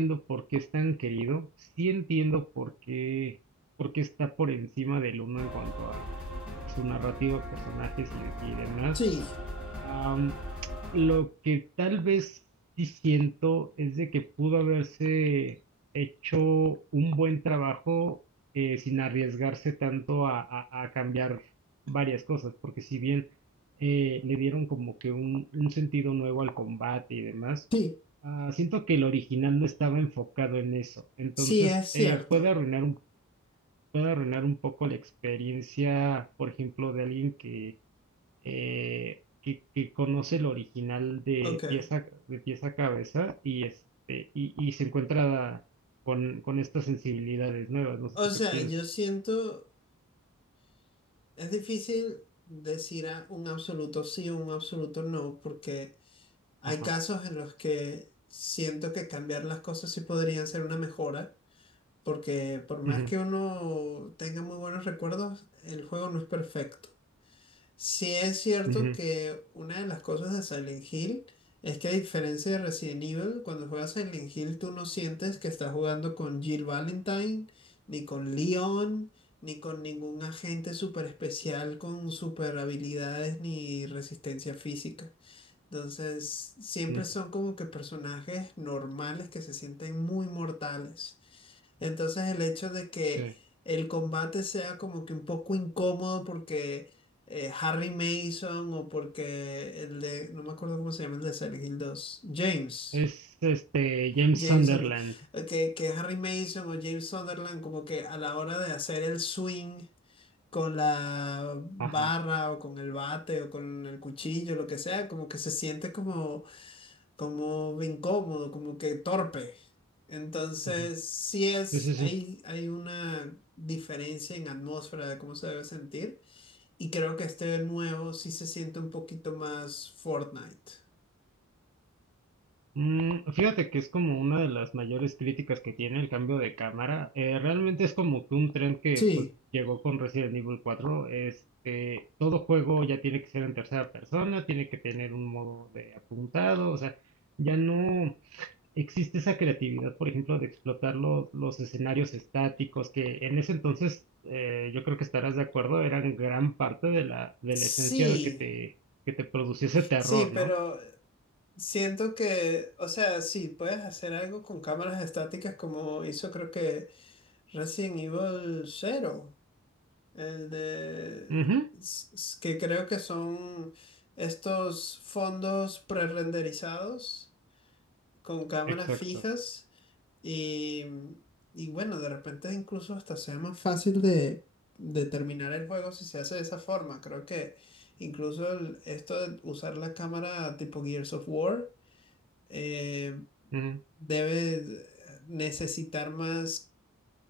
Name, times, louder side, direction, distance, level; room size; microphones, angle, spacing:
voice 1, 0.0-1.5 1.8-3.4 3.8-6.0 6.6-9.0 9.8-10.4 10.9-12.4 12.8-15.6 15.9-18.2 18.5-21.4 21.9-23.3 23.8-27.6 28.3-33.0 33.9-37.7 38.4-39.1 39.4-42.0 42.3-43.7 44.1-45.6 46.1-48.1 48.5-48.7 56.7-56.9 62.9-63.1 68.7-68.9 86.9-87.0 93.2-93.3 102.9-105.1 111.8-112.1 120.8-120.9 121.7-122.1 132.8-139.0 139.5-141.3 141.6-146.9 147.4-148.5 148.8-154.0 154.2-158.7 159.1-160.5 171.3-171.7 178.7-179.2 193.5-193.8, right 5 dB, 80° right, 0.6 m, -29 dB
sound 1, 5.4-11.2, equal, 5° right, 2.6 m, -38 dB
voice 2, 8.9-9.3 27.7-28.0 31.4-32.4 41.4-41.9 48.1-49.6 51.4-55.9 56.6-58.0 58.3-61.3 62.1-66.8 67.8-71.2 71.6-77.5 77.9-79.1 79.4-91.5 91.8-93.3 93.7-96.8 97.3-103.0 104.3-104.9 105.3-109.9 110.5-119.6 120.1-130.8 139.0-139.3 157.6-158.4 160.0-160.9 161.6-167.1 167.5-169.3 170.1-171.4 171.9-177.2 178.2-179.6 180.2-181.2 181.5-184.4 184.8-191.7 192.5-193.2 194.1-196.6, left 2 dB, 25° left, 0.8 m, -33 dB
7.0 x 4.8 x 3.5 m
head